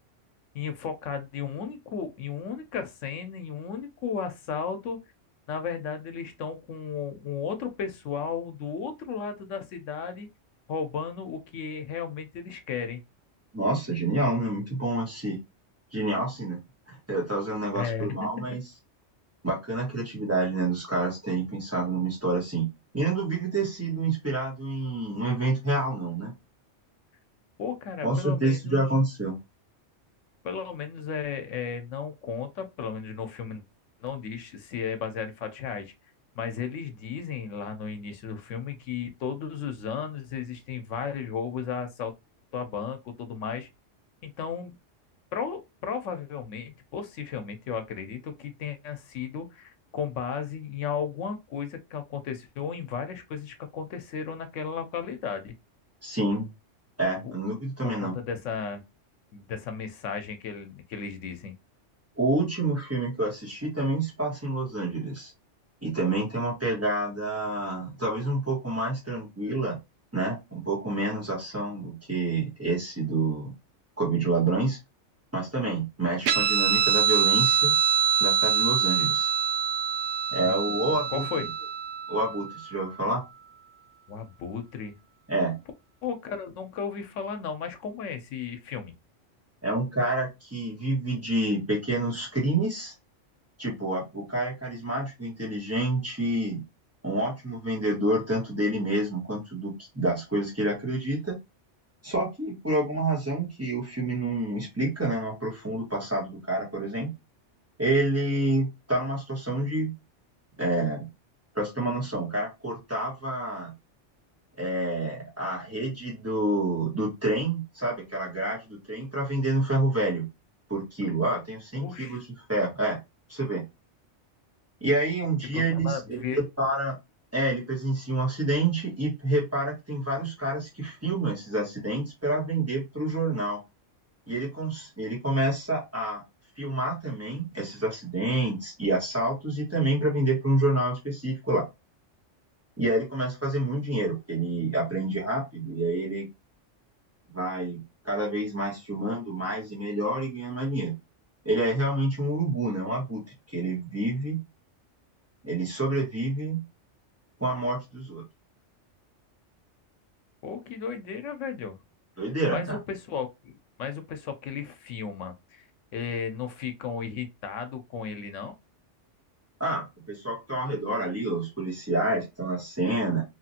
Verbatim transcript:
E focado em um único, em uma única cena, em um único assalto. Na verdade, eles estão com um, um outro pessoal do outro lado da cidade roubando o que realmente eles querem. Nossa, genial, né? Muito bom esse. Genial, sim, né? Eu tô fazendo um negócio É, por mal, mas bacana a criatividade, né? Dos caras terem pensado numa história assim. E não duvido ter sido inspirado em um evento real, não, né? pô, cara, Com pelo certeza isso já menos, aconteceu. pelo menos é, é, não conta, pelo menos no filme não diz se é baseado em fatos reais. Mas eles dizem lá no início do filme que todos os anos existem vários roubos a assalto a banco, tudo mais. Então, pro- provavelmente, possivelmente, eu acredito que tenha sido com base em alguma coisa que aconteceu, ou em várias coisas que aconteceram naquela localidade. Sim. É, eu Por, não duvido também, por conta não. dessa, dessa mensagem que, ele- que eles dizem. O último filme que eu assisti também se passa em Los Angeles. E também tem uma pegada talvez um pouco mais tranquila, né? Um pouco menos ação do que esse do Corrida de Ladrões, mas também mexe com a dinâmica da violência da cidade de Los Angeles. É o O Hum, Qual Abutre. foi? O Abutre, você já ouviu falar? O Abutre. É. Pô, pô, cara, nunca ouvi falar não, mas como é esse filme? É um cara que vive de pequenos crimes. Tipo, a- o cara é carismático, inteligente, um ótimo vendedor, tanto dele mesmo quanto do que- das coisas que ele acredita. Só que, por alguma razão que o filme não explica, né, não aprofunda o passado do cara, por exemplo, ele tá numa situação de, pra você ter uma noção, o cara cortava é, a rede do, do trem, sabe, aquela grade do trem, para vender no ferro velho por quilo. Ah, tenho cem Oxe, quilos de ferro. É, pra você ver. E aí um tipo, dia tava, eles, ele vi- repara, é, ele presencia um acidente e repara que tem vários caras que filmam esses acidentes para vender para o jornal. E ele, cons- ele começa a filmar também esses acidentes e assaltos e também para vender para um jornal específico lá. E aí ele começa a fazer muito dinheiro, porque ele aprende rápido e aí ele vai cada vez mais filmando mais e melhor e ganha mais dinheiro. Ele é realmente um urubu, né? Um abutre, porque ele vive, ele sobrevive com a morte dos outros. pô, que doideira, velho. Doideira, Mas o cara. pessoal, mas o pessoal que ele filma, eh, não ficam irritado com ele, não? Ah, o pessoal que está ao redor ali, os policiais que estão na cena,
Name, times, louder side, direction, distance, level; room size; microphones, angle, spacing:
voice 1, 0.5-5.0 5.5-10.3 10.7-13.0 17.7-18.3 27.6-28.8 30.4-33.6 34.0-35.9 36.3-42.1 42.5-43.7 44.2-44.7 45.3-55.5 57.2-57.3 57.8-58.8 59.3-61.6 80.4-80.6 80.8-81.5 84.1-85.0 86.0-88.9 121.7-122.2 125.5-126.4 160.4-161.8 162.5-165.7 165.9-168.5, left 6 dB, 90° left, 1.0 m, -34 dB
voice 2, 13.5-15.4 15.9-16.6 16.9-18.6 19.4-22.7 22.9-26.3 28.0-29.4 56.0-56.5 57.0-58.1 62.2-65.3 65.8-69.8 70.1-73.5 74.0-74.8 75.3-77.7 78.2-79.3 80.3-81.5 82.1-83.2 85.3-85.6 89.6-92.9 93.6-96.6 97.0-101.4 102.0-107.1 107.8-109.9 110.6-111.1 111.5-113.7 114.6-120.3 120.7-122.2 122.5-123.0 123.3-123.6 124.8-127.0 127.3-133.6 134.3-136.2 136.6-141.6 142.8-146.3 147.3-150.9 151.4-153.2 153.5-154.4 155.4-156.6 157.4-158.2 162.2-162.8 169.6-173.2, right 2 dB, 15° right, 1.2 m, -28 dB
Guitar, 76.3-83.2, right 8 dB, 80° right, 0.9 m, -25 dB
3.0 x 2.5 x 2.7 m
omnidirectional pair, 1.2 m